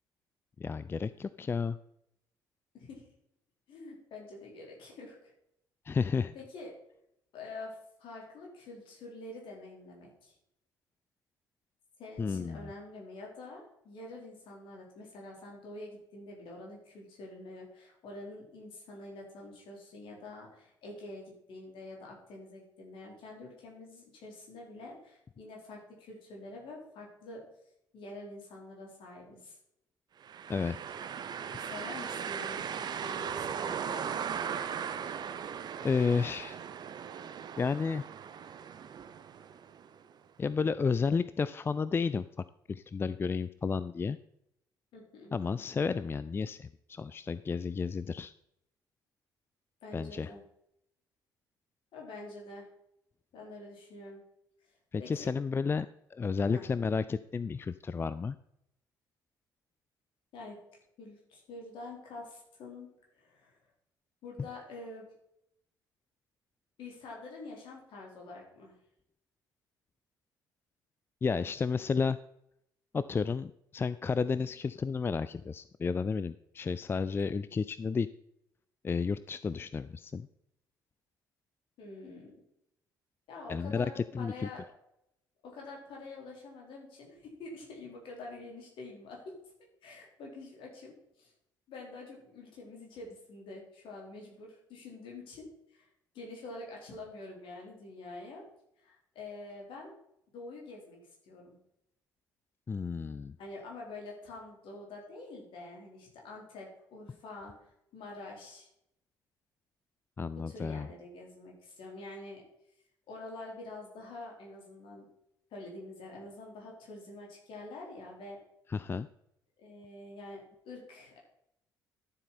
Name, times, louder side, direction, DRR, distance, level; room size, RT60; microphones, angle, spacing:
voice 1, 0.6-1.8 5.9-6.3 12.2-12.7 30.5-30.8 35.0-35.2 35.8-36.6 37.6-38.1 40.4-42.2 42.7-44.2 45.3-48.3 49.9-50.3 54.9-55.9 56.1-58.3 71.2-72.2 72.9-78.1 78.8-80.3 83.5-84.3 102.7-103.4 110.2-110.9 118.7-119.1, left 5 dB, 20° left, 15 dB, 0.4 m, -32 dB
voice 2, 2.7-3.1 3.7-5.3 6.3-6.7 7.3-10.3 12.0-27.4 27.9-29.6 31.6-34.1 44.9-45.3 49.8-50.4 51.9-52.7 53.3-54.2 55.0-55.3 56.5-56.6 60.3-60.6 61.0-63.6 64.2-65.1 66.8-68.7 81.8-82.4 83.3-84.6 85.4-89.4 89.8-91.3 91.7-95.9 96.1-98.4 98.8-100.0 100.3-101.0 101.2-101.5 103.4-108.7 110.4-112.4 113.1-115.1 115.5-118.4 119.6-121.2, left 2 dB, 55° left, -1 dB, 3.9 m, -46 dB
sound 1, 30.2-40.0, right 7 dB, 40° right, 0.8 m, -38 dB
12.5 x 7.5 x 4.2 m, 0.79 s
figure-of-eight pair, 45°, 10 cm